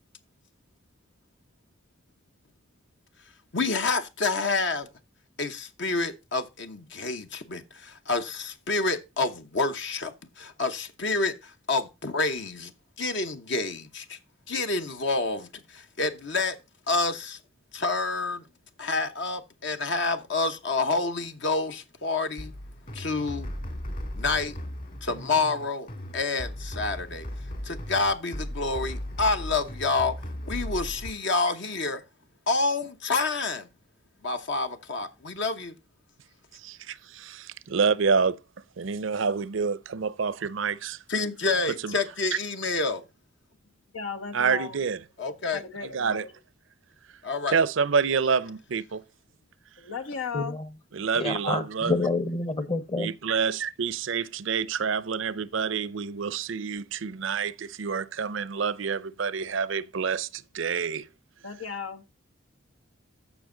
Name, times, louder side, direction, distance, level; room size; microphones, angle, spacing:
voice 1, 3.5-4.9 5.4-12.7 13.0-14.2 14.5-16.5 16.9-17.4 17.7-18.5 18.8-22.5 22.9-23.5 24.1-24.6 25.0-27.3 27.6-30.1 30.4-32.0 32.5-33.7 34.2-35.7 41.1-43.0 45.2-45.6 47.2-47.5, left 3 dB, 60° left, 1.0 m, -28 dB
sound 1, 22.4-31.1, equal, 45° left, 2.2 m, -36 dB
voice 2, 36.5-38.4 38.8-41.0 41.8-42.0 42.3-42.4 44.3-45.0 45.8-46.3 47.1-47.2 47.5-49.0 50.9-51.9 53.0-61.1, right 5 dB, 70° right, 0.6 m, -28 dB
voice 3, 43.9-44.8 45.2-46.3 49.8-50.6 61.4-62.0, left 5 dB, 90° left, 1.6 m, -36 dB
voice 4, 50.3-50.7 51.1-53.1, left 2 dB, 30° left, 0.9 m, -28 dB
14.5 x 5.3 x 3.8 m
head